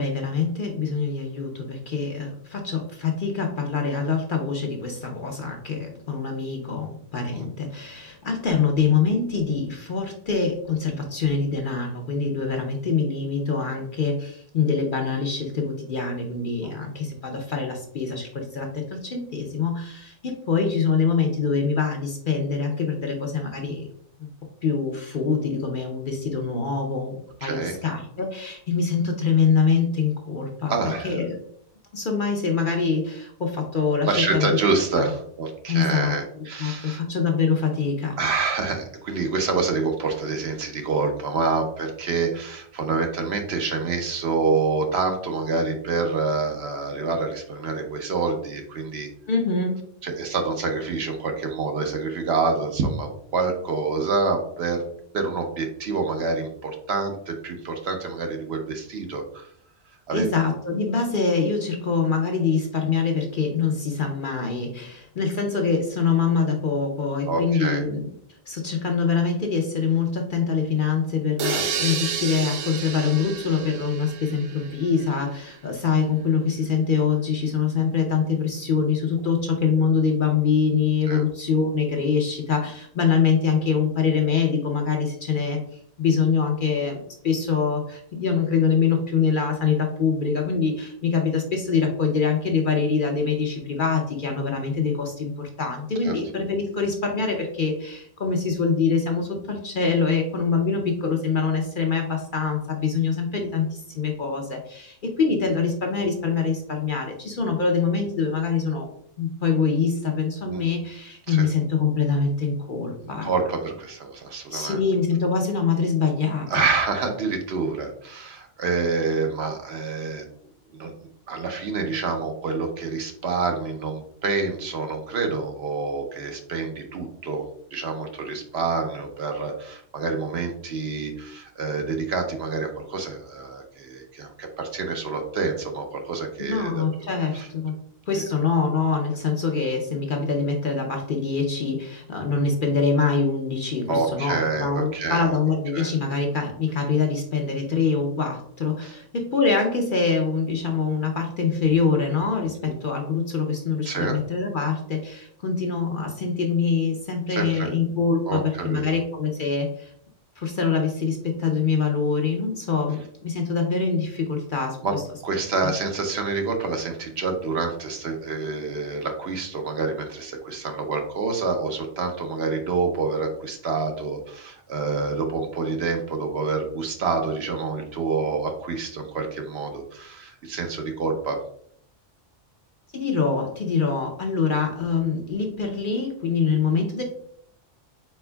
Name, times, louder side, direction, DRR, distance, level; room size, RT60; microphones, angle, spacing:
voice 1, 0.0-23.9 24.2-24.3 24.6-30.7 31.0-31.4 31.9-34.5 34.9-35.1 35.7-38.2 49.3-49.8 60.1-68.1 68.5-85.6 86.0-108.9 109.2-113.3 114.5-116.6 136.4-137.7 138.1-159.9 160.4-165.0 165.6-165.7 182.9-187.0, left 5 dB, 50° left, 2 dB, 0.7 m, -24 dB
voice 2, 27.4-27.7 30.7-31.1 34.0-37.0 38.2-49.1 50.0-54.8 55.1-59.5 60.1-60.3 67.3-67.8 81.1-81.2 96.0-96.2 110.4-110.7 111.3-111.5 113.2-114.8 116.5-120.3 120.7-120.9 121.3-127.4 127.7-136.8 137.3-137.5 143.9-145.2 145.7-145.9 148.8-148.9 152.6-152.8 153.9-154.2 157.3-157.7 158.3-158.8 164.8-164.9 165.2-181.4, right 4 dB, 65° right, 4 dB, 0.9 m, -27 dB
sound 1, 71.4-75.1, right 7 dB, 85° right, 1.0 m, -30 dB
4.3 x 4.3 x 2.2 m, 0.64 s
omnidirectional pair, 1.3 m